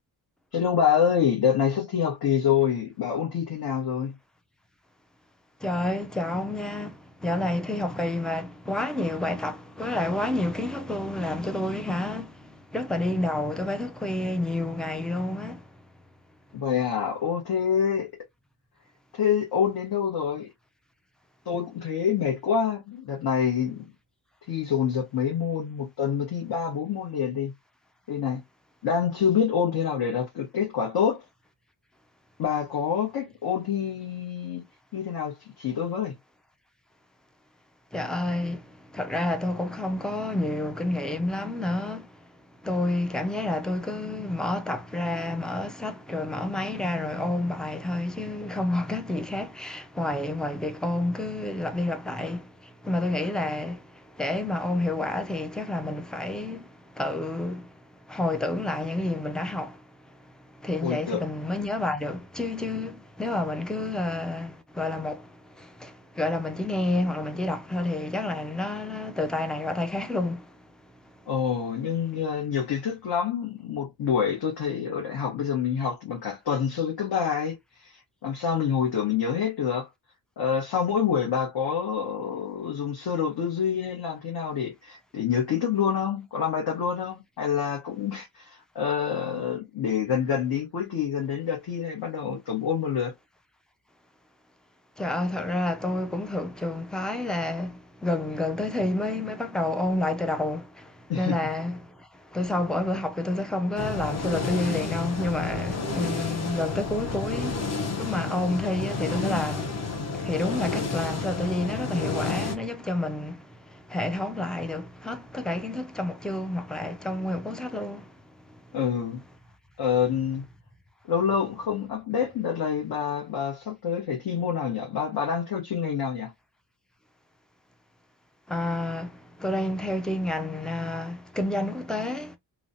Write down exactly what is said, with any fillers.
Hello bà ơi, đợt này sắp thi học kỳ rồi, bà ôn thi thế nào rồi? Trời ơi, chào ông nha. Dạo này thi học kỳ mà quá nhiều bài tập với lại quá nhiều kiến thức luôn làm cho tôi hả rất là điên đầu, tôi phải thức khuya nhiều ngày luôn á. Vậy à, ô thế, thế ôn đến đâu rồi? Tôi cũng thế, mệt quá. Đợt này thi dồn dập mấy môn, một tuần mà thi ba bốn môn liền đi. Đây này, đang chưa biết ôn thế nào để đạt được kết quả tốt. Bà có cách ôn thi như thế nào chỉ, chỉ tôi với. Trời ơi, thật ra là tôi cũng không có nhiều kinh nghiệm lắm nữa. Tôi cảm giác là tôi cứ mở tập ra, mở sách rồi mở máy ra rồi ôn bài thôi chứ không có cách gì khác ngoài ngoài việc ôn cứ lặp đi lặp lại. Nhưng mà tôi nghĩ là để mà ôn hiệu quả thì chắc là mình phải tự hồi tưởng lại những gì mình đã học thì Hồi vậy thì tưởng, mình mới nhớ bài được chứ chứ nếu mà mình cứ ờ, gọi là một gọi là mình chỉ nghe hoặc là mình chỉ đọc thôi thì chắc là nó, nó từ tay này qua tay khác luôn. ồ, nhưng ờ, nhiều kiến thức lắm. Một buổi tôi thấy ở đại học bây giờ mình học bằng cả tuần so với các bài. Làm sao mình hồi tưởng mình nhớ hết được. Ờ, sau mỗi buổi bà có dùng sơ đồ tư duy hay làm thế nào để để nhớ kiến thức luôn không, có làm bài tập luôn không, hay là cũng ờ, để gần gần đến cuối kỳ, gần đến đợt thi này bắt đầu tổng ôn một lượt? Trời ơi, thật ra là tôi cũng thuộc trường phái là gần gần tới thi mới mới bắt đầu ôn lại từ đầu. Nên là tôi sau mỗi bữa học thì tôi sẽ không có làm sơ đồ tư duy liền đâu. Nhưng mà ừm, gần tới cuối cuối lúc mà ôn thi á, thì tôi sẽ làm. Thì đúng là cách làm sơ đồ tư duy nó rất là hiệu quả, nó giúp cho mình hệ thống lại được hết tất cả kiến thức trong một chương hoặc là trong nguyên một cuốn sách luôn. Ừ. Ờ, lâu lâu cũng không update. Đợt này bà bà sắp tới phải thi môn nào nhỉ, bà bà đang theo chuyên ngành nào nhỉ? À, tôi đang theo chuyên ngành à, kinh doanh quốc tế.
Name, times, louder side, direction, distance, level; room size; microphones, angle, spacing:
voice 1, 0.5-4.1 16.5-18.1 19.1-20.5 21.5-23.8 24.5-27.5 28.1-28.4 28.8-31.2 32.4-34.6 34.9-36.1 60.8-61.2 71.3-79.9 80.4-93.1 101.1-101.4 118.7-119.2 119.8-120.4 121.1-126.3, left 7 dB, 60° left, 1.0 m, -27 dB
voice 2, 5.6-15.7 37.9-42.1 42.6-57.7 58.1-59.8 60.6-70.5 95.0-102.0 102.3-107.7 108.0-109.7 110.1-118.1 128.5-132.4, left 2 dB, ahead, 0.3 m, -29 dB
sound 1, 103.8-112.6, left 4 dB, 35° left, 0.7 m, -30 dB
3.1 x 2.1 x 2.6 m
wide cardioid pair, 140°, 43 cm